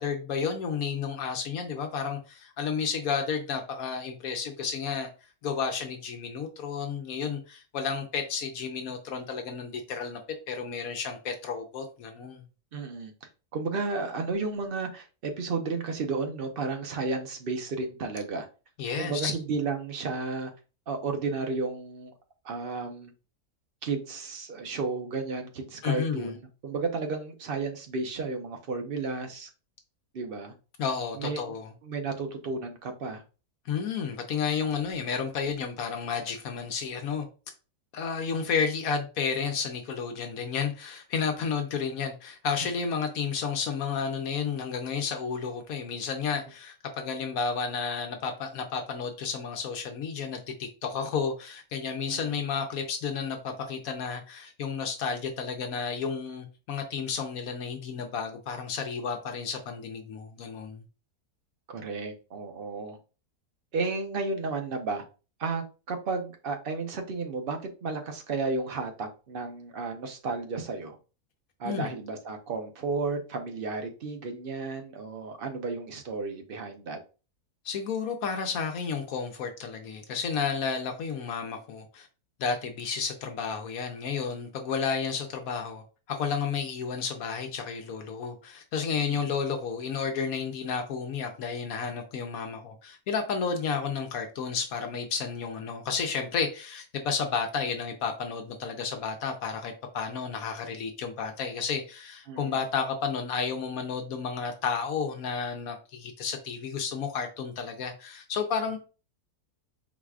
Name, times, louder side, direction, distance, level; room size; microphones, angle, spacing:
voice 1, 0.0-5.1 5.4-10.2 10.5-12.4 18.8-19.3 25.8-26.3 30.8-31.7 33.7-37.3 37.9-60.9 71.6-71.9 77.6-82.1 82.4-108.8, left 6 dB, 70° left, 1.1 m, -32 dB
voice 2, 12.7-13.1 13.5-18.5 19.0-20.5 20.9-22.1 22.4-23.1 23.8-29.5 30.1-30.5 31.1-31.4 31.8-33.2 52.1-52.4 61.7-63.0 63.7-65.0 65.4-71.0 71.6-77.0 89.1-89.3 102.3-102.6, right 4 dB, 50° right, 0.8 m, -33 dB
4.6 x 4.0 x 2.4 m
omnidirectional pair, 1.6 m